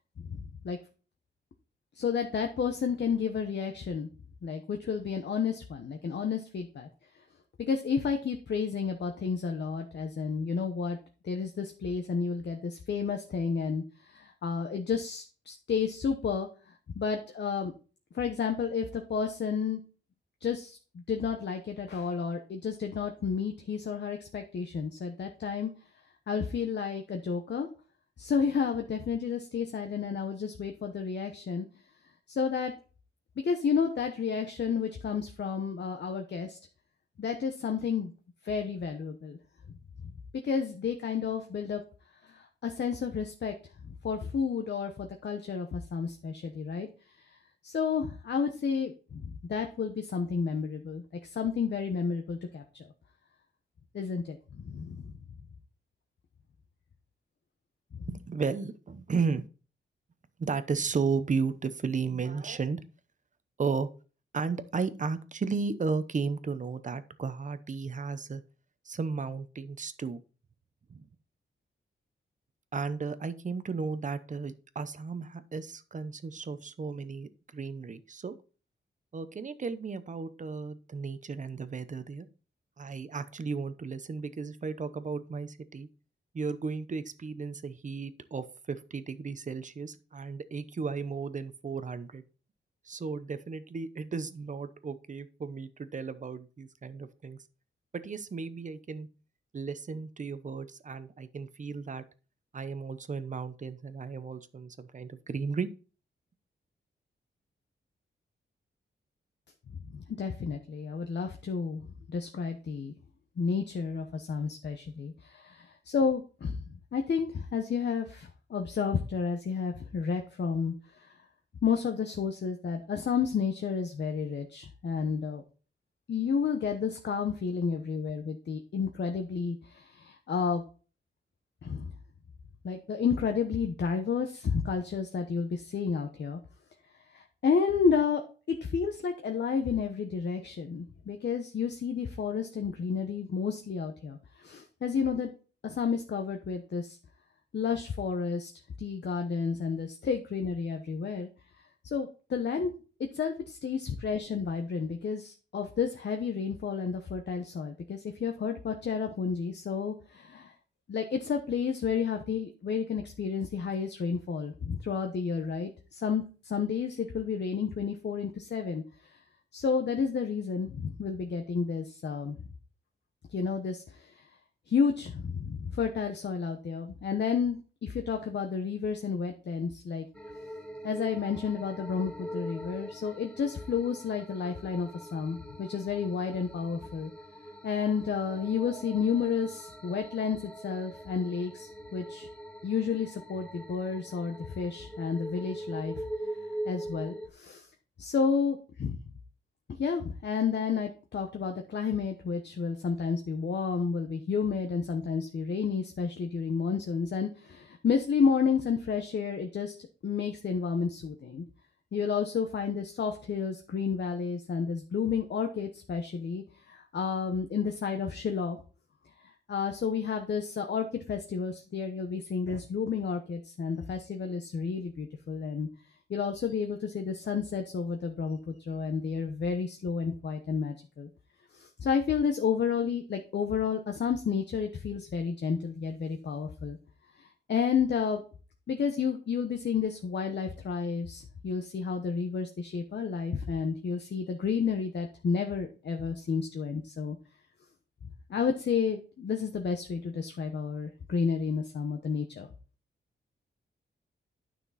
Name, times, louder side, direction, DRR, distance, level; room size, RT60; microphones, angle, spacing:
voice 1, 0.2-0.8 2.0-4.1 4.4-6.9 7.6-11.0 11.2-16.5 16.9-17.7 18.1-19.8 20.4-25.7 26.3-27.7 28.2-31.7 32.3-32.7 33.4-36.6 37.2-38.1 38.4-39.4 40.0-40.1 40.4-41.8 42.2-43.5 44.0-46.9 47.6-52.9 53.9-55.1 109.9-111.8 112.1-112.9 113.4-116.6 116.9-121.1 121.6-125.4 126.1-130.6 131.6-131.9 132.6-136.4 137.1-138.2 138.6-145.3 145.6-147.0 147.5-148.5 148.8-151.3 151.8-160.5 160.9-169.2 169.5-172.4 173.3-174.3 174.7-180.1 180.8-187.1 187.6-192.3 192.6-196.0 196.6-197.7 198.0-199.0 199.7-211.4 211.9-218.6 219.5-225.7 226.1-231.1 231.5-236.8 237.2-238.2 238.7-247.2 248.3-252.5, left 6 dB, 60° left, 4 dB, 1.0 m, -31 dB
voice 2, 58.1-59.5 60.4-62.8 63.6-63.9 64.3-68.4 68.9-70.2 70.9-71.1 72.7-78.4 79.1-82.3 82.8-85.9 86.3-92.2 92.9-97.4 97.9-99.1 99.5-102.0 102.5-105.7, right 5 dB, 40° right, 12 dB, 0.8 m, -34 dB
sound 1, 180.1-197.3, right 1 dB, 5° left, 0.9 m, -42 dB
9.8 x 5.9 x 4.1 m, 0.36 s
wide cardioid pair, 125°, 20 cm